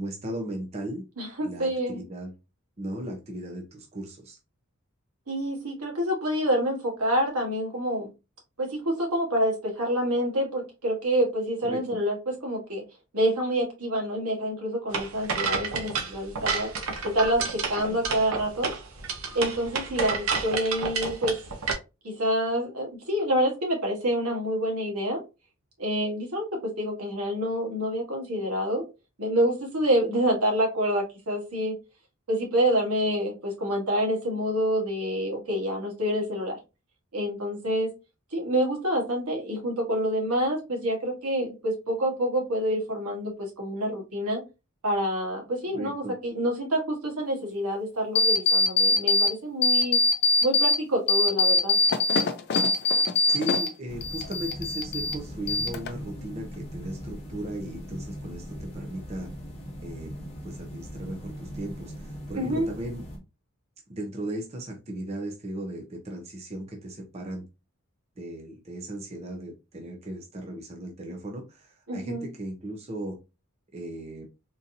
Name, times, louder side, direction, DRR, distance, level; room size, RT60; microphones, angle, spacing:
voice 1, 0.0-1.0 1.4-2.3 2.8-4.4 11.6-11.8 17.9-18.0 45.7-46.2 53.3-59.3 59.8-60.1 60.4-63.0 63.9-67.4 68.2-73.2 73.7-74.3, right 1 dB, 30° right, 2 dB, 0.6 m, -37 dB
voice 2, 1.2-2.0 5.3-8.1 8.6-12.8 13.1-16.7 17.0-18.7 19.3-21.3 22.2-25.2 25.8-28.8 29.2-31.7 32.3-36.6 37.1-37.9 38.3-44.4 44.8-50.0 50.4-51.7 62.4-62.7 71.9-72.3, equal, 85° right, 0 dB, 1.5 m, -27 dB
sound 1, 14.9-21.7, right 5 dB, 70° right, 0.8 m, -30 dB
sound 2, 48.2-49.3 49.6-50.8 51.1-53.7 54.0-55.2 55.5-56.1, left 3 dB, 45° left, 0.4 m, -22 dB
sound 3, 53.9-63.2, equal, 25° left, 1.0 m, -39 dB
3.8 x 2.8 x 2.6 m, 0.27 s
head